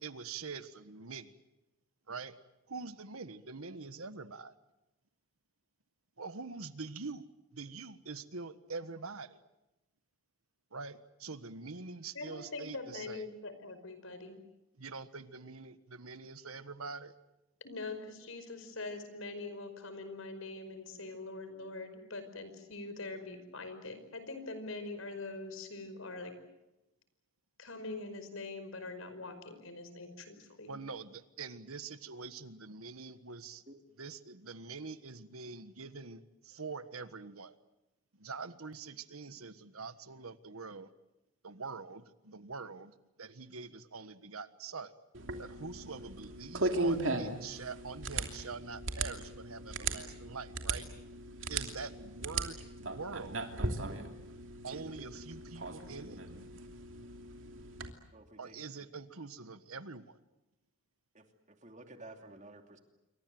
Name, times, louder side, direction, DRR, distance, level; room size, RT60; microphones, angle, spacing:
voice 1, 0.0-1.3 2.1-2.4 2.7-4.5 6.2-7.3 7.5-9.4 10.7-13.3 14.8-17.1 30.7-33.6 34.0-37.6 38.1-40.9 41.4-44.9 45.4-50.9 51.5-53.5 54.6-56.2 58.4-60.2, right 4 dB, 90° right, 12 dB, 1.5 m, -45 dB
voice 2, 12.2-14.4 17.6-26.3 27.6-30.7, left 3 dB, 75° left, 10 dB, 5.2 m, -43 dB
Pen clicking, 45.1-57.9, right 3 dB, 65° right, 2.9 m, -38 dB
voice 3, 58.1-58.5 61.1-62.8, right 2 dB, 35° right, 5 dB, 2.9 m, -52 dB
28.0 x 24.5 x 7.8 m, 0.96 s
head